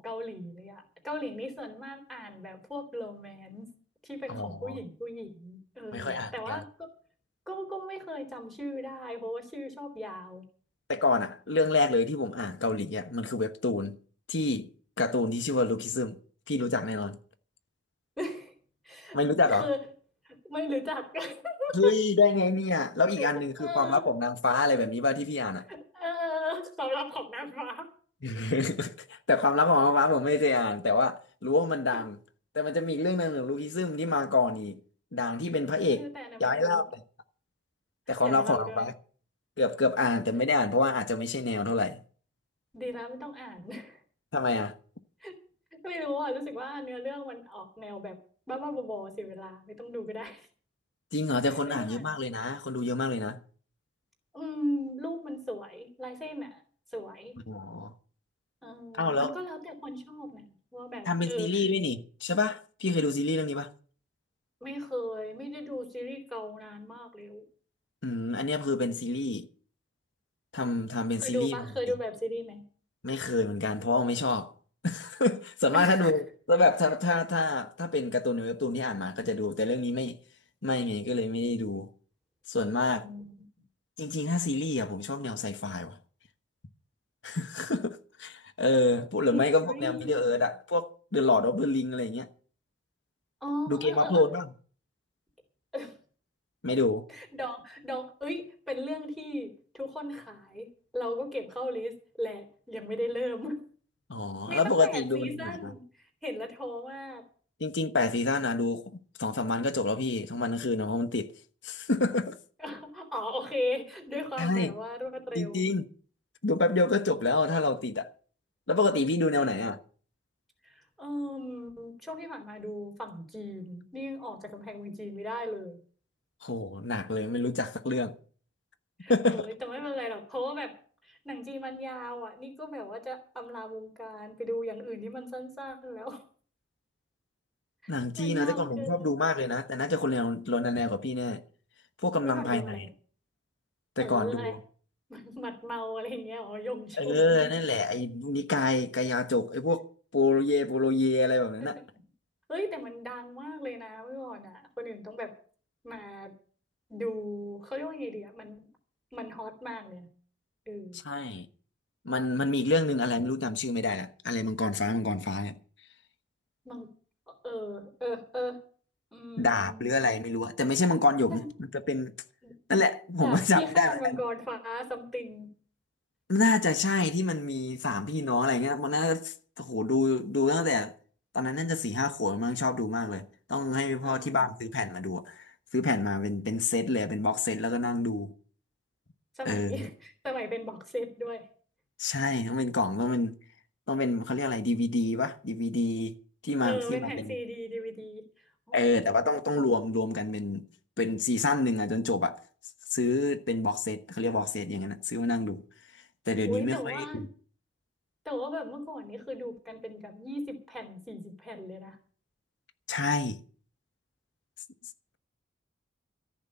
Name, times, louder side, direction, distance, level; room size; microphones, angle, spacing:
voice 1, 0.0-3.7 4.0-6.9 7.5-10.4 18.2-18.5 18.8-19.2 19.5-19.8 20.4-21.9 23.2-23.3 23.6-24.1 25.7-27.9 35.9-36.8 38.2-38.9 42.7-44.0 45.2-45.3 45.8-48.2 48.5-50.5 51.7-52.1 54.3-56.6 56.9-57.3 58.6-61.7 64.6-67.4 71.2-72.6 75.7-76.2 83.0-83.3 89.3-90.5 93.4-94.2 95.7-96.0 97.1-100.7 100.9-103.6 104.5-105.8 106.2-107.2 112.6-115.7 119.4-119.5 120.7-125.8 129.0-130.8 131.1-136.2 138.2-139.2 142.2-142.9 144.0-144.5 145.1-147.7 152.5-155.3 155.8-156.3 156.9-158.7 159.1-160.1 160.7-161.0 166.7-166.9 167.3-168.6 169.1-169.8 171.3-171.5 172.4-172.5 173.2-175.5 184.0-184.5 189.4-191.5 196.6-198.2 198.7-198.9 199.2-199.4 206.4-207.3 208.3-212.0, left 1 dB, ahead, 3.6 m, -37 dB
voice 2, 4.3-4.8 5.9-6.6 10.9-14.0 14.3-14.7 15.0-16.2 16.5-17.2 19.1-19.7 21.7-25.6 28.2-32.2 32.5-34.8 35.1-36.0 36.4-37.0 38.1-38.9 39.6-42.0 44.3-44.7 51.1-53.4 57.5-57.9 59.0-59.3 61.1-63.7 68.0-69.4 70.5-71.6 73.0-74.5 74.8-80.2 80.6-81.9 82.5-83.0 84.0-85.9 87.2-92.3 93.7-94.5 96.6-97.0 104.1-105.7 107.6-111.3 111.6-112.4 114.4-114.7 115.3-115.8 116.4-118.1 118.7-119.8 126.4-128.1 129.1-129.5 137.9-141.4 142.0-142.9 144.0-144.6 147.0-149.9 150.1-151.8 161.0-161.5 162.0-165.6 169.4-171.4 171.9-172.1 172.7-174.1 176.3-180.9 181.3-183.2 183.5-185.2 185.7-188.3 189.4-189.8 192.0-193.3 193.9-196.1 196.4-197.3 198.7-200.6 201.0-202.3 202.9-205.6 206.3-207.0 212.9-213.4, left 3 dB, 75° left, 1.2 m, -27 dB
14.5 x 6.6 x 9.8 m
head